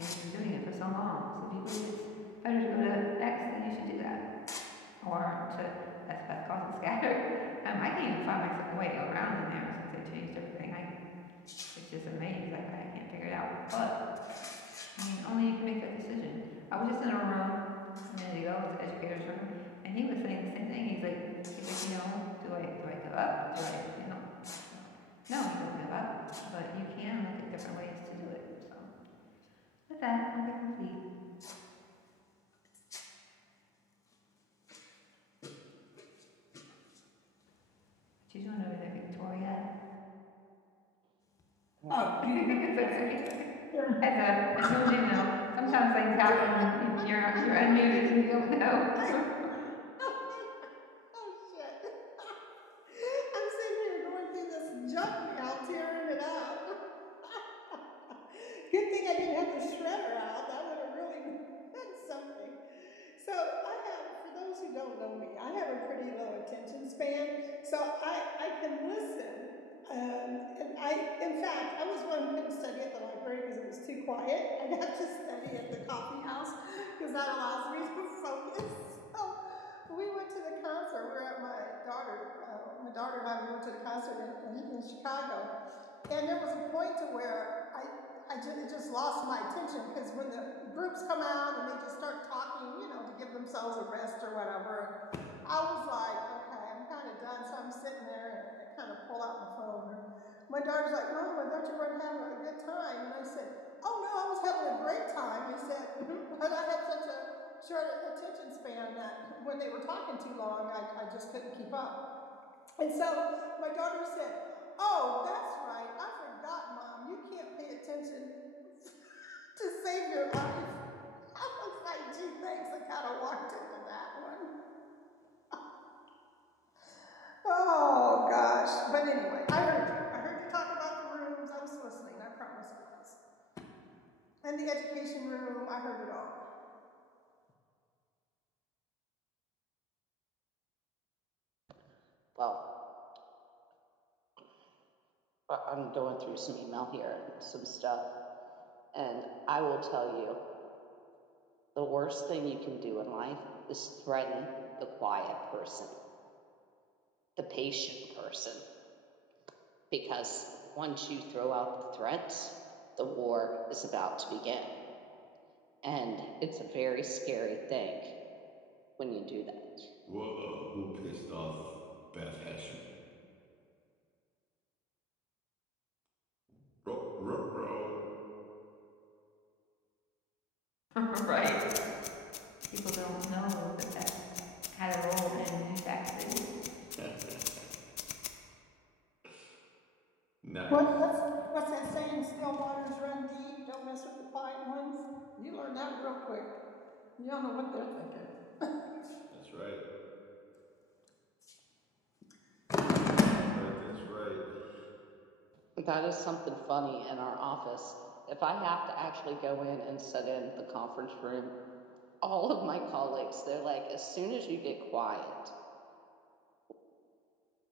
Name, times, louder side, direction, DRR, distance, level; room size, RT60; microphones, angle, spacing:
voice 1, 0.0-4.2 5.0-5.7 6.1-10.9 11.9-14.0 15.0-16.4 16.7-17.6 18.1-21.2 21.6-24.2 24.7-24.8 25.3-26.1 26.4-28.4 28.8-28.9 29.9-30.9 38.3-39.6 42.4-43.2 44.0-45.3 45.6-49.2 180.9-181.6 182.7-184.2 184.7-186.4, left 4 dB, 80° left, 0 dB, 1.2 m, -33 dB
voice 2, 11.5-11.8 13.7-13.8 14.3-15.1 18.0-18.3 21.4-21.9 23.6-23.7 24.4-24.6 25.2-25.5 26.3-26.4 27.6-27.7 31.4-31.6 32.9-33.0 34.7-35.0 35.4-35.5 36.0-36.1 36.5-36.6 41.9-43.3 43.7-44.0 44.5-45.2 46.3-46.6 47.0-47.1 47.3-48.1 49.0-49.2 49.5-49.6 50.0-50.7 51.1-52.4 52.9-56.8 57.2-57.8 58.1-61.3 61.7-69.5 69.8-78.7 79.1-85.5 86.0-100.0 100.3-103.5 103.8-107.3 107.6-111.9 112.8-118.3 118.8-120.7 121.3-124.5 125.5-125.6 126.8-133.0 134.4-136.4 190.7-191.1 191.4-194.9 195.4-196.5 197.2-198.3 198.6-198.8 199.0-199.2 201.5-201.6 202.7-203.3, left 2 dB, 25° left, 1 dB, 0.8 m, -37 dB
voice 3, 145.5-148.0 148.9-150.4 151.8-153.4 153.7-154.5 154.8-155.9 157.4-158.6 159.9-160.4 160.8-162.5 163.0-164.7 165.8-168.1 169.0-169.4 169.8-169.9 205.8-207.9 208.3-211.5 212.2-215.3, right 6 dB, 45° right, 7 dB, 0.5 m, -36 dB
voice 4, 170.1-171.8 172.1-172.9 176.5-176.6 176.8-178.0 186.8-187.4 189.2-189.6 190.4-190.7 199.3-199.8 203.5-204.9, equal, 10° right, -4 dB, 1.8 m, -41 dB
sound 1, 181.1-188.3, left 13 dB, 60° left, 0.5 m, -40 dB
11.0 x 6.7 x 2.5 m, 2.5 s
supercardioid pair, 100°, 12 cm